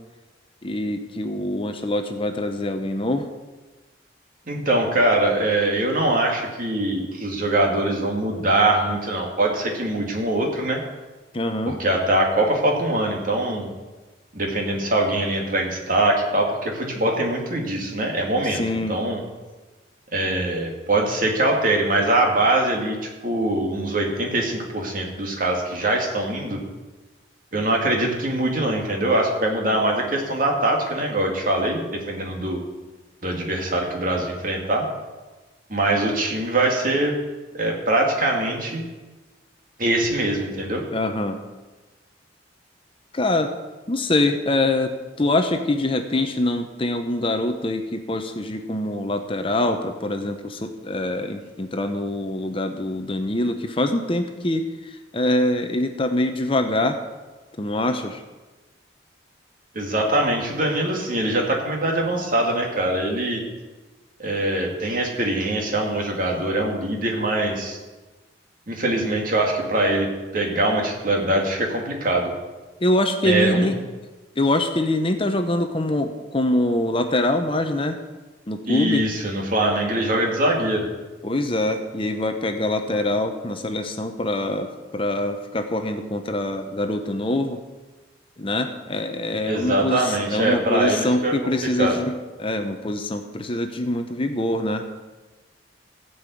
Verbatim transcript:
e que o Ancelotti vai trazer alguém novo? Então, cara, é, eu não acho que os jogadores vão mudar muito, não. Pode ser que mude um ou outro, né? Aham. Porque até a Copa falta um ano, então, dependendo se alguém ali entrar em destaque e tal, porque o futebol tem muito disso, né? É momento. Sim. Então, é, pode ser que altere, mas a base ali, tipo, uns oitenta e cinco por cento dos caras que já estão indo, eu não acredito que mude, não, entendeu? Acho que vai mudar mais a questão da tática, né? Igual eu te falei, dependendo do, do adversário que o Brasil enfrentar. Mas o time vai ser é, praticamente esse mesmo, entendeu? Aham. Cara, não sei. É, tu acha que de repente não tem algum garoto aí que pode surgir como lateral, para, por exemplo, su- é, entrar no lugar do Danilo, que faz um tempo que é, ele tá meio devagar, tu não achas? Exatamente. O Danilo, sim, ele já tá com uma idade avançada, né, cara? Ele é, tem a experiência, é um bom jogador, é um líder, mas infelizmente eu acho que para ele pegar uma titularidade fica complicado. Eu acho que ele É um. nem, eu acho que ele nem tá jogando como, como lateral mais, né? No clube. Isso, no Flamengo ele joga de zagueiro. Pois é, e aí vai pegar lateral na seleção para para ficar correndo contra garoto novo, né? É, é uma posi- é Exatamente, é, uma para ele posição fica que precisa de, complicado. é uma posição que precisa de muito vigor, né?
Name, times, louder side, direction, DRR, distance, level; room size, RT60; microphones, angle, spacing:
voice 1, 0.6-3.3 11.3-11.8 18.5-19.0 40.9-41.4 43.1-43.5 43.9-57.0 57.6-58.2 72.8-73.8 74.4-78.0 78.5-79.1 81.2-87.6 88.4-94.8, left 1 dB, 30° left, 6 dB, 0.8 m, -24 dB
voice 2, 4.5-10.8 11.7-13.7 14.3-19.2 20.1-23.0 23.2-26.6 27.5-32.6 33.2-34.9 35.7-37.2 37.5-38.8 39.8-40.8 59.7-63.4 64.2-67.8 68.7-70.1 70.3-72.3 73.2-73.7 78.7-80.9 89.5-92.0, right 1 dB, 45° right, 0 dB, 2.4 m, -23 dB
15.5 x 5.6 x 8.4 m, 1.2 s
head